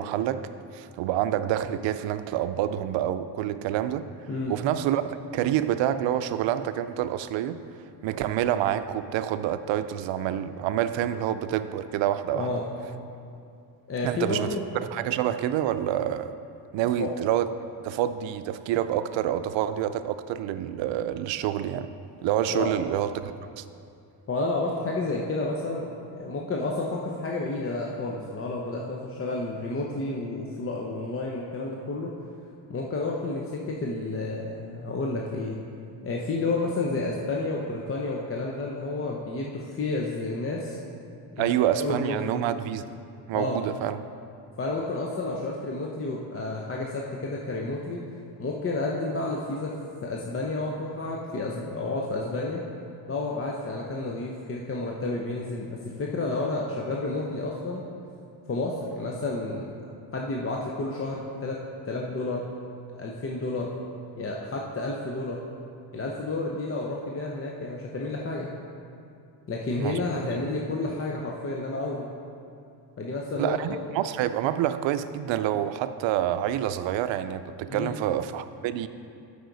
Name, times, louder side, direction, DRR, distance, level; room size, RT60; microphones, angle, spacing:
voice 1, 0.0-4.1 4.5-7.6 8.0-12.5 14.0-14.5 14.9-16.4 16.7-17.5 17.8-21.9 22.2-23.7 41.4-42.8 43.3-44.0 69.8-70.0 73.4-78.9, right 11 dB, 90° right, 12 dB, 0.5 m, -27 dB
voice 2, 12.3-12.7 13.9-14.7 17.0-17.1 22.5-22.7 24.3-32.1 32.7-35.6 36.0-40.8 41.3-42.3 43.3-43.6 44.6-48.0 48.4-49.7 50.0-52.6 53.1-57.8 58.5-59.7 60.1-61.6 61.8-62.5 63.0-63.7 64.2-65.4 65.9-68.5 69.5-72.1 73.0-73.8 77.7-78.0, left 2 dB, 30° left, -2 dB, 0.7 m, -30 dB
13.0 x 5.1 x 4.0 m, 2.5 s
cardioid pair, 115°, 44 cm